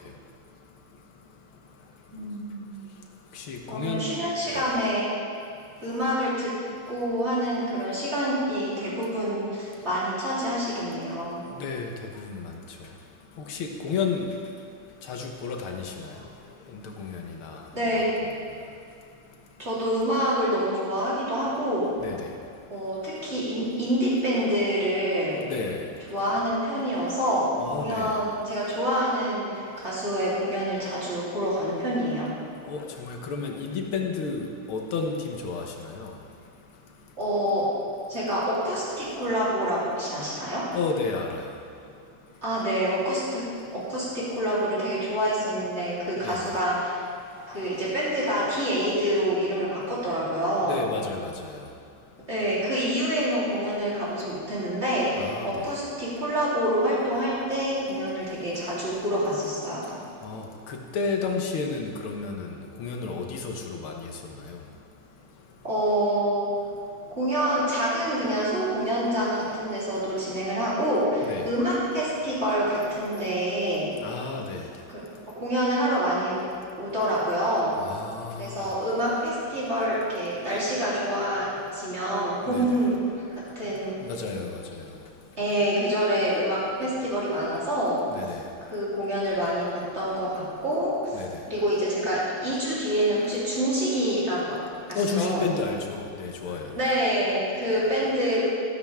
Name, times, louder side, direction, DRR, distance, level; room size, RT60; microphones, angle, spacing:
voice 1, 2.1-3.0 3.7-5.1 5.8-6.6 6.9-11.5 17.7-18.1 19.6-21.9 22.7-25.4 26.1-32.3 37.2-37.7 38.1-40.7 42.4-47.0 47.5-50.8 52.3-59.9 65.6-66.5 67.1-73.9 74.9-76.4 76.8-77.8 78.4-83.0 83.3-84.0 85.4-88.0 88.6-94.6 94.9-95.4 96.7-98.4, equal, 30° right, -9 dB, 3.8 m, -27 dB
voice 2, 3.4-4.1 4.5-4.6 11.6-12.5 13.5-14.3 15.1-15.9 16.8-17.6 22.0-22.3 25.4-25.8 27.6-28.1 30.8-30.9 32.7-36.1 40.7-41.4 46.2-46.5 50.6-51.6 55.2-55.5 60.2-62.5 62.8-64.1 71.2-71.5 74.0-74.6 77.8-78.5 82.5-82.8 84.0-84.8 88.1-88.4 91.1-91.3 95.0-96.7, left 4 dB, 90° left, 2 dB, 2.0 m, -31 dB
13.0 x 13.0 x 3.6 m, 2.3 s
omnidirectional pair, 2.2 m